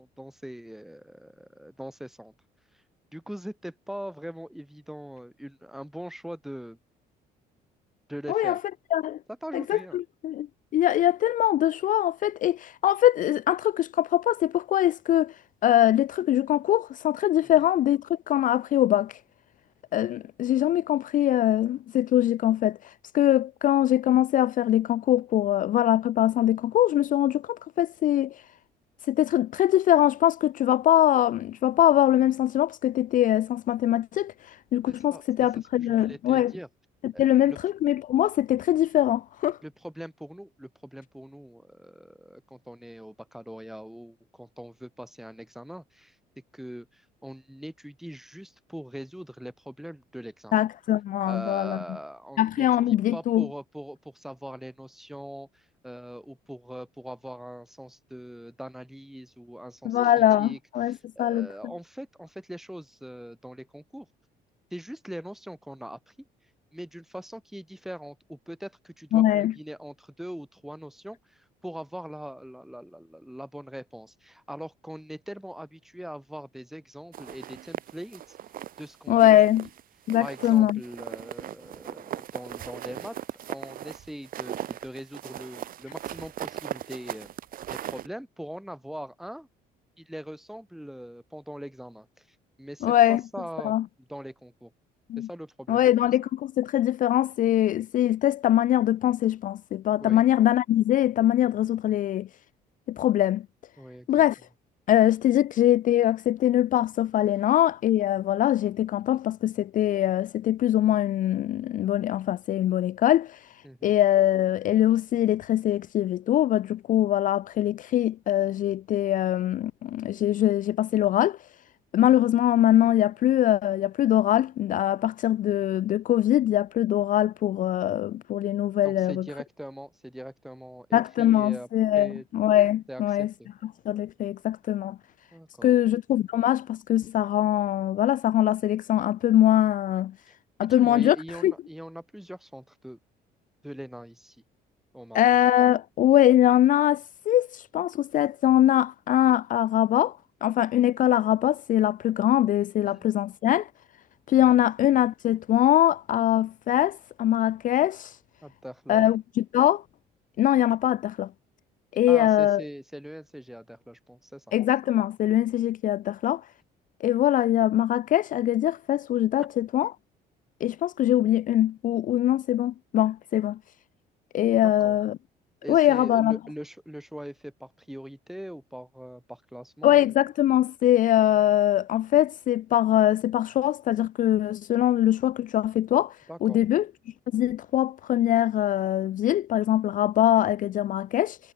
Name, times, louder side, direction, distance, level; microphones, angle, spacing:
voice 1, 0.0-2.3 3.1-6.8 8.1-8.6 9.4-10.0 17.4-17.5 34.9-35.2 35.8-36.7 37.1-37.6 39.6-46.2 46.5-50.6 51.2-52.7 53.1-60.6 60.9-64.1 64.7-66.1 66.7-78.4 78.8-79.3 80.2-83.2 83.5-87.3 87.7-89.5 90.0-92.1 92.6-93.7 94.1-94.7 95.2-95.9 100.0-100.2 103.8-104.1 113.6-113.9 128.8-131.7 132.0-132.2 132.9-133.5 135.3-135.8 140.6-143.0 143.6-144.4 144.9-145.4 152.9-153.1 154.4-154.7 158.4-159.1 162.1-164.4 174.6-175.0 175.6-180.1 186.3-186.6, equal, ahead, 3.8 m, -41 dB
voice 2, 8.3-8.6 8.9-9.2 9.5-10.5 10.7-15.3 15.6-19.2 19.9-28.4 29.1-36.5 37.0-39.6 50.5-51.8 52.4-53.5 59.8-61.5 69.1-69.5 79.1-79.7 80.1-80.8 92.8-93.2 93.6-93.8 95.1-95.3 95.7-102.3 102.9-103.4 104.1-104.4 104.9-113.4 113.8-121.4 121.9-129.3 130.9-133.3 133.9-135.0 135.6-140.1 140.6-141.2 141.4-141.5 145.1-153.7 154.3-158.2 158.9-159.8 160.4-161.3 161.9-162.6 164.5-166.4 167.0-170.0 170.6-173.6 174.3-175.2 175.7-176.4 179.8-186.9 187.3-191.4, left 12 dB, 50° left, 0.5 m, -22 dB
sound 1, 77.1-78.9 79.2-79.8 80.1-88.1, right 11 dB, 55° right, 1.6 m, -38 dB
cardioid pair, 110°, 17 cm